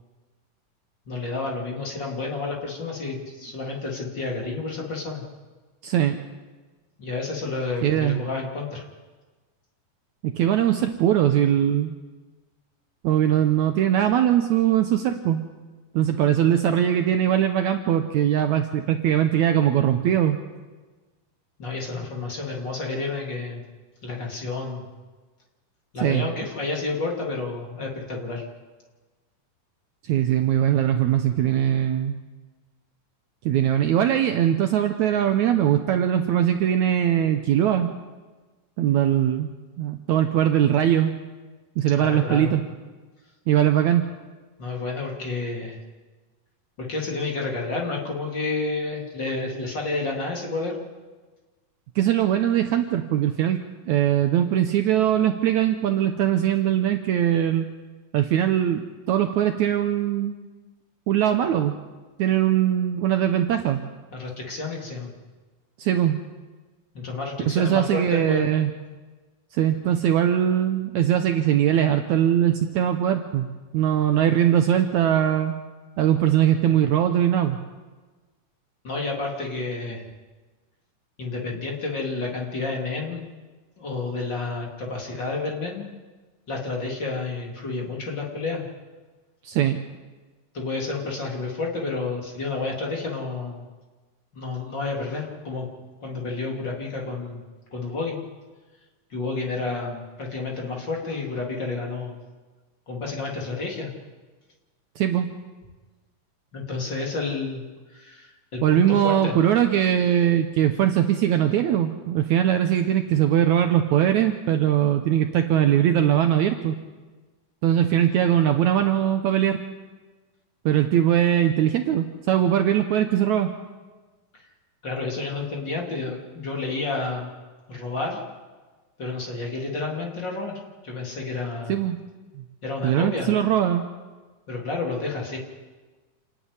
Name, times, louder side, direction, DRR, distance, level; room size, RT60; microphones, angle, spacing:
voice 1, 1.1-5.2 7.0-8.8 21.6-23.6 24.0-24.8 25.9-28.4 41.9-42.5 44.6-45.8 46.8-50.8 64.1-65.1 66.9-68.5 78.8-80.0 81.2-83.3 83.8-85.9 86.5-88.6 90.5-93.6 94.3-95.7 96.0-97.4 97.7-98.2 99.1-102.2 102.9-103.9 106.5-107.6 107.9-109.4 124.3-124.5 124.8-127.3 127.7-128.2 129.0-131.7 132.6-133.3 134.5-135.4, left 3 dB, 35° left, -1 dB, 3.2 m, -30 dB
voice 2, 5.8-6.2 7.8-8.2 10.2-11.9 13.0-15.4 15.9-20.4 26.0-26.2 30.0-32.1 33.5-37.9 38.8-39.5 39.8-41.1 41.8-42.6 43.5-44.1 52.0-53.6 53.9-57.7 58.1-60.3 61.1-61.7 62.2-63.8 65.8-66.2 67.5-68.7 69.5-75.5 76.0-77.6 89.4-89.8 105.0-105.3 108.6-116.8 117.6-119.6 120.7-123.5 131.7-132.0 132.4-132.5 132.8-133.8, right 10 dB, 70° right, 7 dB, 1.9 m, -21 dB
27.5 x 10.5 x 9.7 m, 1.3 s
omnidirectional pair, 4.0 m